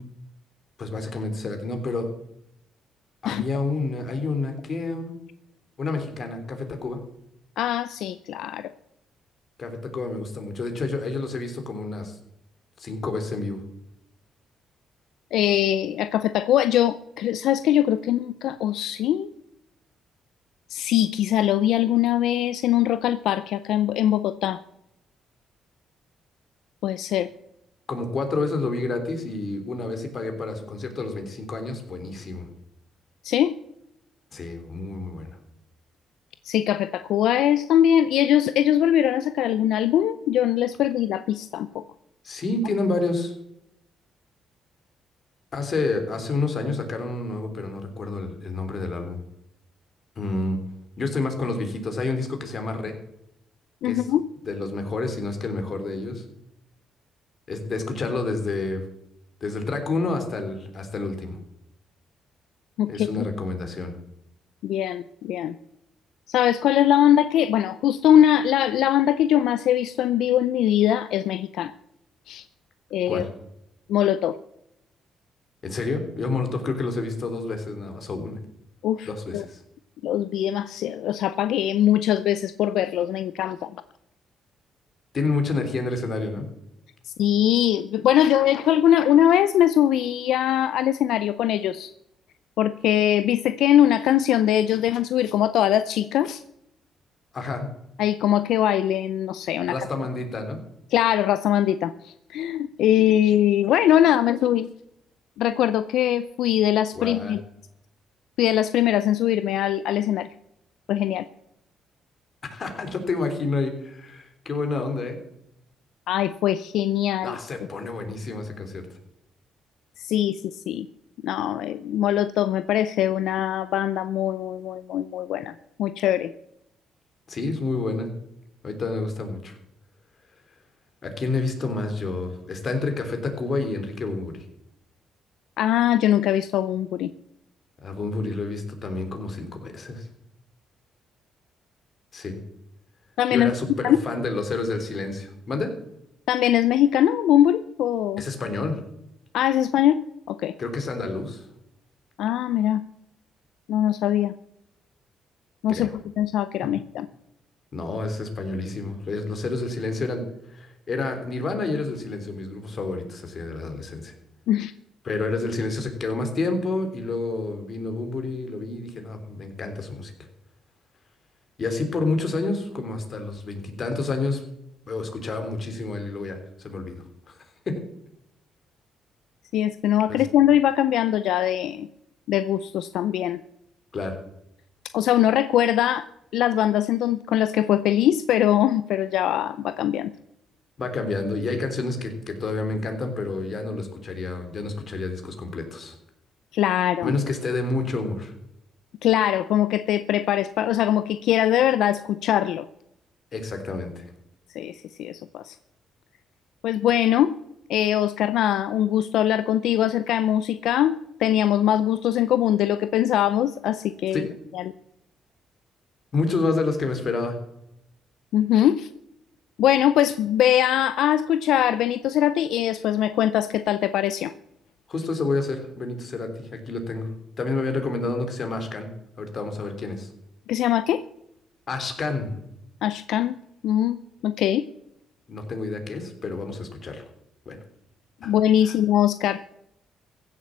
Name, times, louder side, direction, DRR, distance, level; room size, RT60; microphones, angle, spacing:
voice 1, 0.8-2.1 3.2-5.1 5.8-7.0 9.6-12.2 12.8-13.6 27.9-32.5 34.3-35.4 42.2-43.3 45.5-49.2 50.2-50.6 51.0-52.9 53.8-54.0 54.5-56.2 57.5-58.8 59.4-61.4 62.9-63.9 73.1-73.3 75.6-78.4 79.1-79.6 85.1-86.5 97.3-97.7 99.6-100.6 107.0-107.4 112.5-115.2 117.2-118.9 127.3-128.1 128.6-129.6 131.0-134.4 137.8-140.1 142.1-142.4 143.3-145.7 148.2-148.8 150.6-151.4 155.7-155.9 157.7-160.2 160.5-164.1 165.1-170.1 171.6-174.4 174.9-177.8 180.1-180.2 183.9-184.2 190.8-196.0 197.0-198.3 203.3-204.0 214.1-214.3 216.1-217.3 224.9-227.1 227.4-228.9 229.2-230.1 231.7-232.3 235.3-237.1 237.5-237.6 238.2-238.3 238.6-238.8, left 3 dB, 45° left, 6 dB, 3.4 m, -29 dB
voice 2, 7.6-8.7 15.3-19.3 20.7-24.6 26.8-27.3 33.2-33.6 36.4-41.8 53.8-54.3 62.8-63.3 64.6-65.6 66.3-71.7 72.3-72.5 72.9-73.2 73.9-74.4 78.8-79.4 80.0-83.7 87.1-91.9 92.6-96.4 98.0-99.7 100.9-104.7 105.4-107.4 108.4-110.3 110.9-111.2 116.1-117.4 120.0-120.9 121.2-125.5 125.8-126.3 135.6-137.1 143.2-143.5 143.8-144.0 146.3-148.2 149.3-150.5 152.2-152.8 153.7-154.3 155.6-155.9 156.2-157.1 164.5-164.7 179.5-181.9 182.3-183.4 184.9-186.1 186.3-190.1 196.5-197.1 199.0-202.7 204.5-205.6 206.6-207.4 207.7-214.3 214.5-214.6 218.3-218.9 219.6-224.3 230.5-231.0 232.8-233.3 233.6-234.0 234.2-234.7 238.2-239.5, left 11 dB, 85° left, 13 dB, 0.5 m, -22 dB
15.5 x 7.5 x 7.3 m, 0.80 s
cardioid pair, 90°, 0 cm